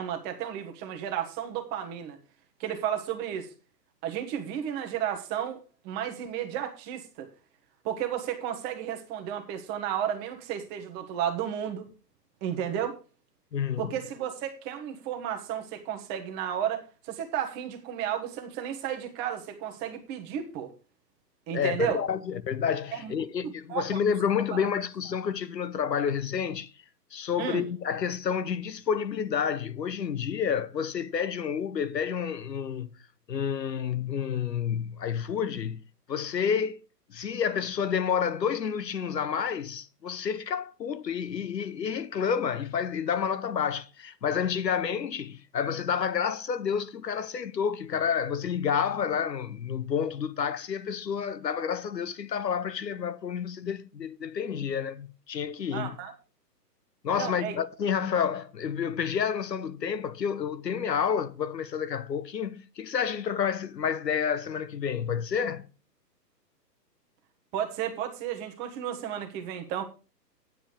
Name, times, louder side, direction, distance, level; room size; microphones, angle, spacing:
voice 1, 0.0-2.2 2.6-3.5 4.0-7.3 7.8-11.9 12.4-13.0 13.8-20.7 21.5-22.0 22.9-23.1 23.4-23.8 24.6-24.7 27.4-27.6 55.7-56.1 57.2-57.6 67.5-69.8, right 10 dB, 20° right, 1.3 m, -33 dB
voice 2, 13.5-13.9 21.5-26.7 27.1-32.9 33.3-35.8 36.1-36.8 37.1-56.0 57.0-65.6, left 7 dB, 75° left, 1.1 m, -29 dB
9.9 x 7.7 x 5.0 m
hypercardioid pair, 140°, 49 cm